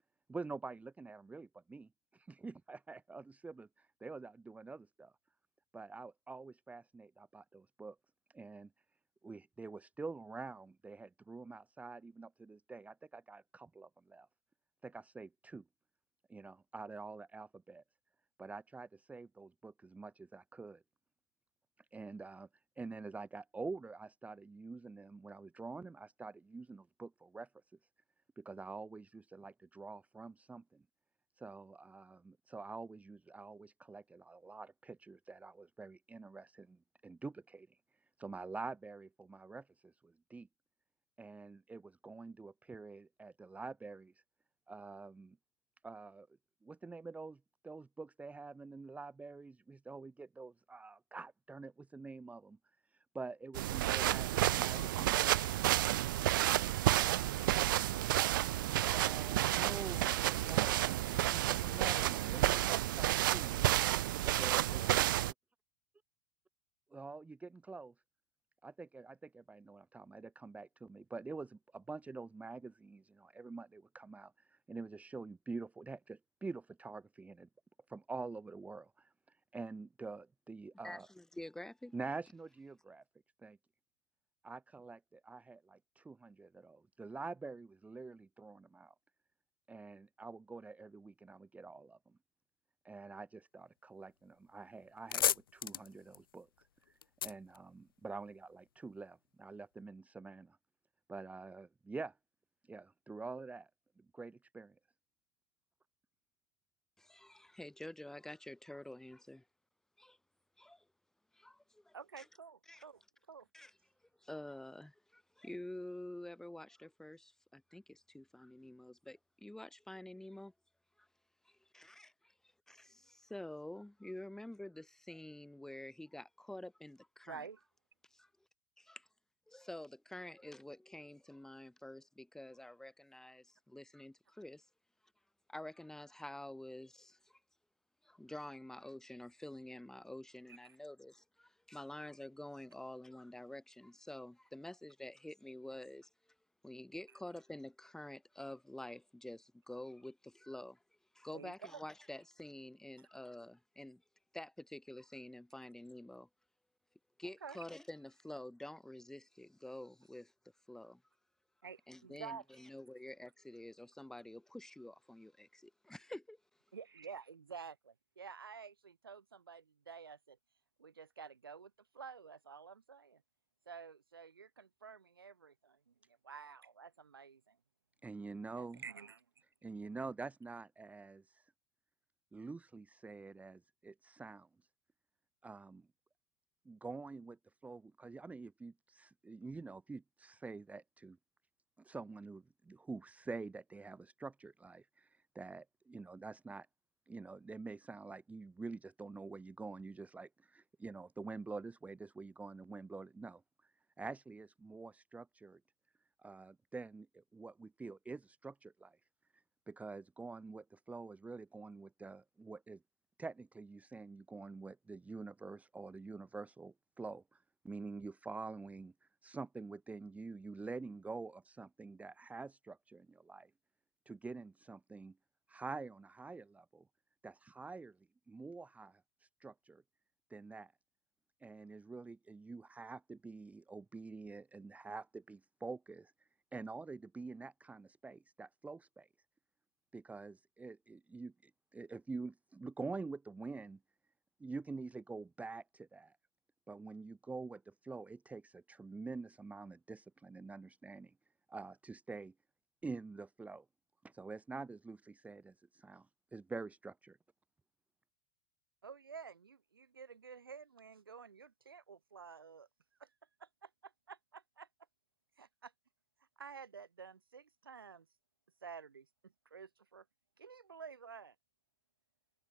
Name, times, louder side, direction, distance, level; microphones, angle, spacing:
voice 1, 0.3-5.1 5.7-8.0 8.3-8.7 9.2-14.3 14.8-15.6 16.3-17.8 18.4-20.8 21.8-22.5 22.8-27.5 28.4-30.8 31.4-37.8 38.2-40.5 41.2-44.2 44.7-45.4 45.8-46.3 46.6-52.6 52.8-55.3 58.8-63.8 64.2-65.0 66.9-67.9 68.6-77.5 77.9-81.1 81.9-83.0 83.4-83.6 84.4-88.9 89.7-92.2 92.8-100.6 101.1-102.2 102.6-103.7 104.0-104.7 178.0-178.8 179.6-181.5 182.3-184.7 185.4-185.9 186.6-191.2 191.8-196.7 197.1-205.6 206.2-209.0 209.3-212.8 213.2-223.5 224.1-225.2 225.5-226.8 227.2-228.0 228.3-229.8 230.3-230.7 231.4-239.1 239.9-243.8 244.4-246.2 246.7-251.1 251.5-252.3 252.8-253.7 254.0-257.2, right 4 dB, 10° right, 1.0 m, -47 dB
sound 1, 53.5-65.3, right 15 dB, 65° right, 0.5 m, -31 dB
voice 2, 54.7-57.3 57.6-58.0, left 9 dB, 30° left, 3.6 m, -56 dB
voice 3, 80.8-81.9 107.0-109.4 110.0-110.2 110.6-110.8 111.3-112.2 112.7-112.8 113.5-113.7 114.2-120.5 121.0-121.1 121.4-122.3 122.7-127.4 128.1-128.3 128.8-129.1 129.5-134.6 135.5-137.2 138.0-146.1 146.6-150.8 151.1-154.0 154.3-156.3 157.2-160.3 160.7-161.0 161.9-166.4, left 1 dB, 5° left, 5.1 m, -49 dB
sound 2, 94.4-94.5 94.8-98.4, left 9 dB, 80° left, 0.4 m, -37 dB
voice 4, 111.9-113.0 113.3-113.5 127.3-127.6 140.6-140.8 151.3-151.8 153.0-153.1 157.4-157.6 161.6-162.6 166.7-170.4 170.8-173.2 173.7-177.6 178.6-179.2 258.8-262.7 263.0-263.1 263.4-264.7 265.4-265.7 266.4-268.1 268.6-270.0 270.4-271.3, right 6 dB, 85° right, 3.2 m, -51 dB
figure-of-eight pair, 90°, 12 cm